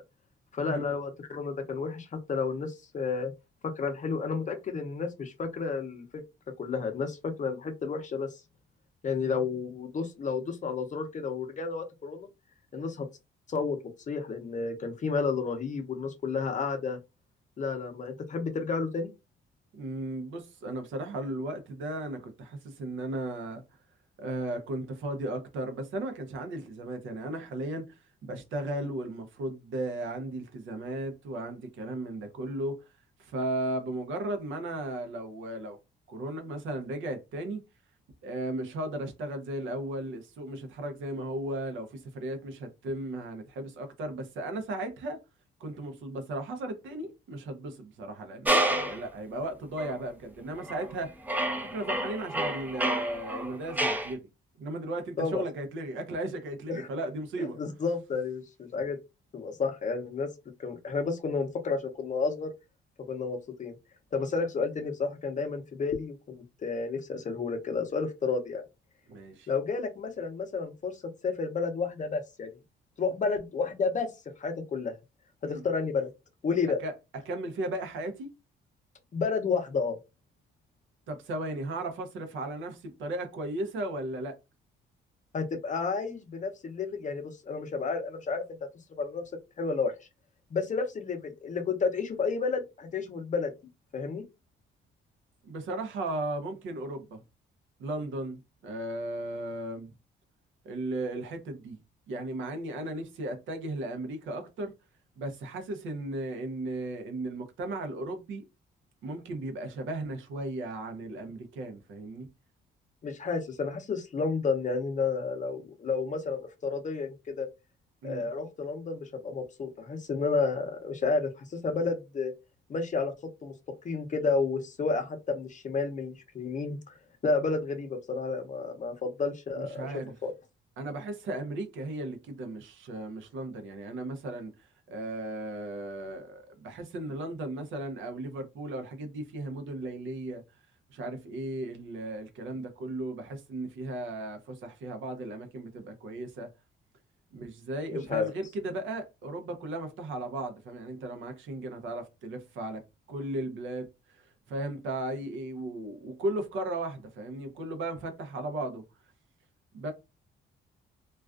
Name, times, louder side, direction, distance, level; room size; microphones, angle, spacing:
voice 1, 0.5-3.3 3.8-6.2 6.6-8.3 9.0-12.3 12.7-13.1 13.5-13.8 14.1-17.0 17.6-19.1 55.2-55.5 56.7-56.9 57.4-59.0 59.3-60.3 60.6-62.5 63.1-63.7 64.1-68.6 69.5-70.9 71.2-72.5 73.0-74.1 74.4-74.9 75.4-76.1 76.4-76.8 79.1-80.0 85.3-88.4 89.0-89.2 89.6-89.9 90.5-93.5 93.9-94.2 113.0-117.5 118.0-122.3 122.7-123.1 123.4-123.5 123.8-126.8 127.2-129.9 130.2-130.3 148.1-148.3, left 4 dB, 40° left, 0.6 m, -31 dB
voice 2, 19.8-23.6 24.2-27.9 28.2-32.8 33.2-35.8 36.1-37.6 38.2-45.2 45.6-54.2 54.6-57.6 69.1-69.5 75.4-75.6 76.8-76.9 77.3-78.3 81.1-84.4 95.4-97.2 97.8-99.9 100.6-101.8 102.1-104.7 105.2-108.5 109.0-112.3 118.0-118.3 129.5-130.1 130.8-134.5 134.9-140.4 140.9-146.5 147.3-152.8 153.1-153.9 154.5-158.8 159.7-159.9, right 1 dB, 75° right, 0.6 m, -36 dB
sound 1, 48.4-49.1 49.8-49.9 50.6-50.9 51.3-54.1, right 1 dB, 10° right, 0.5 m, -29 dB
2.3 x 2.3 x 2.4 m
cardioid pair, 90°, 20 cm